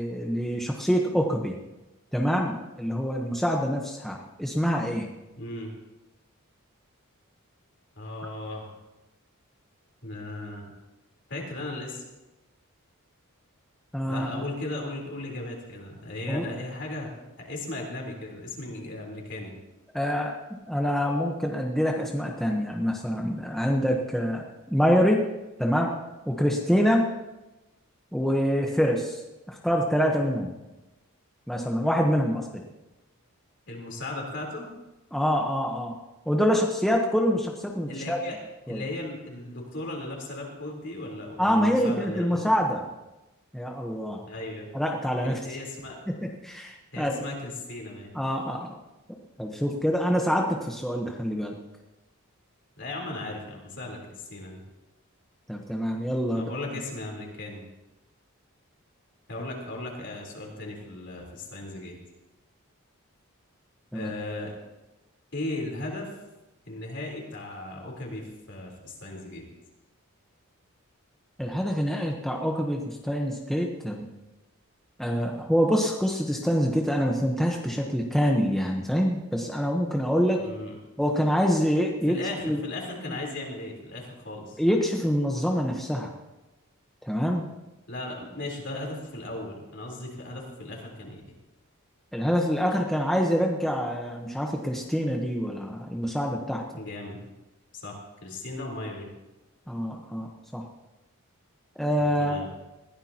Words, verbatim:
لشخصية اوكابي، تمام، اللي هو المساعدة نفسها اسمها ايه؟ امم اه انا فاكر انا الاسم. آه. فاقول كده، اقول قول اجابات كده. هي هي حاجه اسم اجنبي كده، اسم إنج- امريكاني. آه. انا ممكن ادي لك اسماء تانية، مثلا عندك آه، مايري، تمام، وكريستينا وفيرس. اختار ثلاثة منهم، مثلا واحد منهم قصدي. المساعده بتاعته اه اه اه ودول شخصيات، كلهم شخصيات اللي متشابهة. هي اللي هي الدكتوره اللي لابسه لاب كوت دي، ولا ولا اه، ما هي اللي المساعده كانت اللي هي؟ المساعدة. يا الله، ايوه. حرقت على هي هي نفسي. اسمها هي اسمها اه كريستينا، ماشي. اه طب شوف كده، انا ساعدتك في السؤال ده، خلي بالك. لا يا عم انا عارف يا عم، سهله كريستينا دي. طب تمام، يلا. ما بقول لك اسم امريكاني. هقول لك هقول لك آه، سؤال تاني في ال- في ستاينز جيت. تمام. آه، ايه الهدف النهائي بتاع اوكابي في في ستاينز جيت؟ الهدف النهائي بتاع اوكابي في ستاينز جيت، آه هو بص، قصة ستاينز جيت أنا ما فهمتهاش بشكل كامل يعني، فاهم؟ بس أنا ممكن أقول لك. مم. هو كان عايز ي- في يكشف الاخر في الاخر كان عايز يعمل ايه في الاخر خالص؟ يكشف المنظمة نفسها، تمام. لا لا ماشي، ده هدفه في الاول، انا قصدي في هدفه في الاخر كان ايه؟ الهدف الآخر كان عايز يرجع، آه، مش عارف كريستينا دي ولا المساعدة بتاعته. جامد، صح، كريستينا ومايري. اه اه صح. آه تمام.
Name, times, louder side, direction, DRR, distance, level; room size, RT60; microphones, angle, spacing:
voice 1, 0.0-1.6 2.1-5.1 13.9-14.4 16.3-16.4 19.9-20.3 20.7-25.2 25.6-25.9 26.3-27.0 28.1-29.2 29.5-30.5 31.5-32.5 35.1-36.0 36.3-38.2 38.7-38.8 41.4-42.9 43.5-44.2 44.7-45.5 46.4-47.1 48.1-48.8 49.4-51.5 55.5-56.5 63.9-64.1 71.4-74.0 75.0-80.4 81.0-82.6 84.6-86.1 87.1-87.5 92.1-96.6 99.7-100.6 101.8-102.5, equal, ahead, -1 dB, 1.0 m, -26 dB
voice 2, 5.4-5.7 8.0-8.7 10.0-10.7 11.3-12.0 14.1-17.1 17.4-19.5 33.7-34.7 37.9-38.4 38.7-42.5 44.3-44.7 45.2-46.0 46.9-48.1 52.8-54.6 56.3-57.6 59.3-62.0 63.9-64.5 65.3-66.1 66.7-69.4 80.4-80.8 82.1-84.6 87.9-91.2 96.7-97.2 97.7-99.1 102.2-102.5, left 2 dB, 55° left, -1 dB, 3.9 m, -36 dB
20.5 x 16.0 x 2.9 m, 1.0 s
head